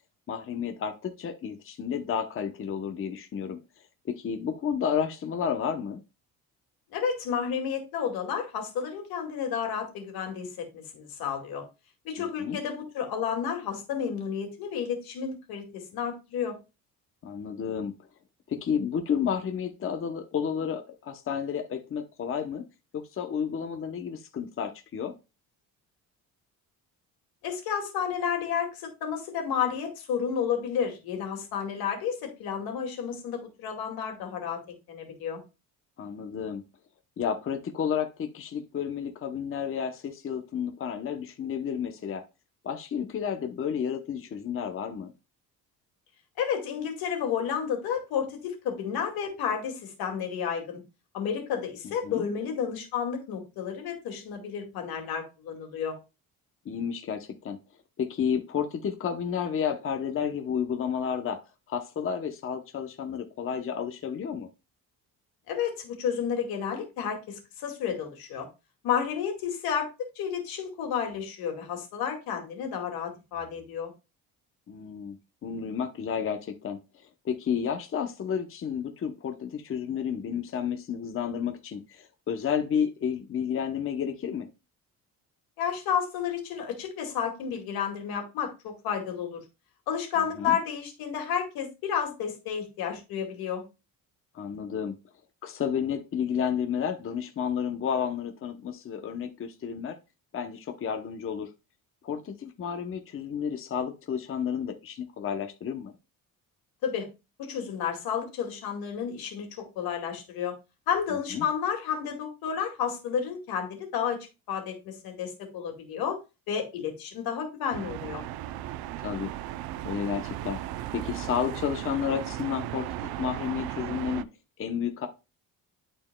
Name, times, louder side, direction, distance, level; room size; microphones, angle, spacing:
voice 1, 0.3-3.6 4.0-6.0 12.4-12.6 17.2-18.0 18.5-22.6 22.9-25.1 36.0-36.6 37.2-42.2 42.6-45.1 51.8-52.2 56.7-57.6 58.0-61.4 61.7-64.5 74.7-75.2 75.4-76.8 77.2-84.5 90.2-90.6 94.3-95.0 95.4-100.0 100.3-101.5 102.0-105.9 111.3-111.4 119.0-119.3 119.8-120.6 120.9-124.3 124.6-125.1, left 7 dB, 35° left, 0.8 m, -31 dB
voice 2, 6.9-11.6 12.0-16.6 27.4-34.6 34.9-35.4 46.4-50.8 51.1-56.0 65.5-68.5 68.8-69.9 70.2-73.9 85.6-89.4 89.9-93.6 106.8-107.1 107.4-110.5 110.9-116.2 116.5-118.3, left 7 dB, 80° left, 2.2 m, -31 dB
sound 1, 117.7-124.2, right 13 dB, 85° right, 0.6 m, -36 dB
12.0 x 4.4 x 2.2 m
cardioid pair, 120°, 36 cm